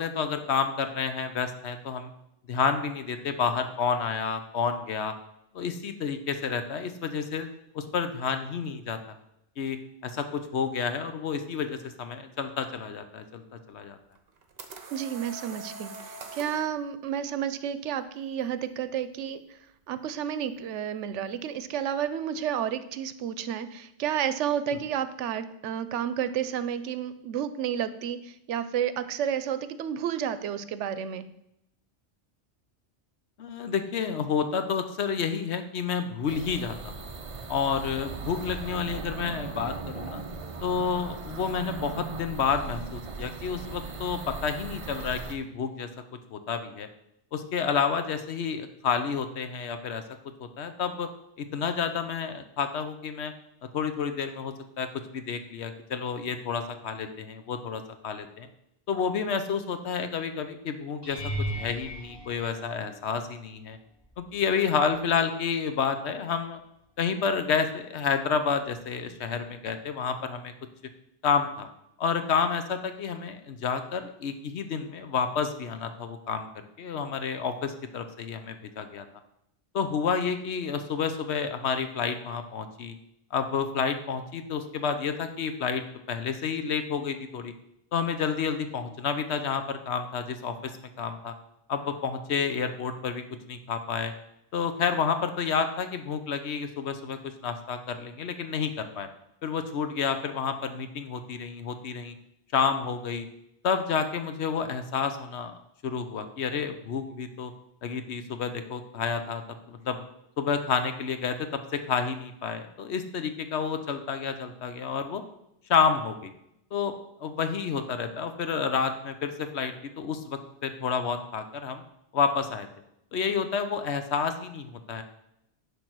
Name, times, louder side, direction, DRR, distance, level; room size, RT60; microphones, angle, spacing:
voice 1, 0.0-2.1 2.5-5.1 5.5-7.5 7.7-9.0 9.6-9.8 10.0-13.4 13.7-14.0 24.7-24.8 33.4-37.0 37.5-40.2 40.6-45.9 46.3-46.9 47.3-50.0 50.4-51.1 51.4-53.3 53.7-54.9 55.1-58.5 58.9-61.2 61.5-63.8 64.2-66.6 67.0-70.5 71.2-71.7 72.0-76.5 76.8-79.0 79.7-82.9 83.3-87.5 87.9-90.7 91.0-91.3 91.7-94.1 94.5-99.1 99.4-102.1 102.5-103.3 103.6-105.6 105.8-107.5 107.8-109.4 109.7-110.0 110.4-115.2 115.7-116.3 116.7-117.0 117.2-121.8 122.1-122.7 123.1-125.0, left 6 dB, 70° left, 8 dB, 1.0 m, -30 dB
sound 1, 14.2-16.7, right 3 dB, 60° right, 1.1 m, -43 dB
voice 2, 14.9-19.4 19.9-31.3, right 9 dB, 85° right, 13 dB, 0.9 m, -31 dB
sound 2, 36.3-45.3, right 4 dB, 35° right, 0.6 m, -38 dB
sound 3, 61.0-63.3 64.0-64.4 64.8-65.0 69.3-69.4, equal, 20° left, 1.7 m, -36 dB
10.5 x 3.5 x 6.1 m, 0.81 s
omnidirectional pair, 1.2 m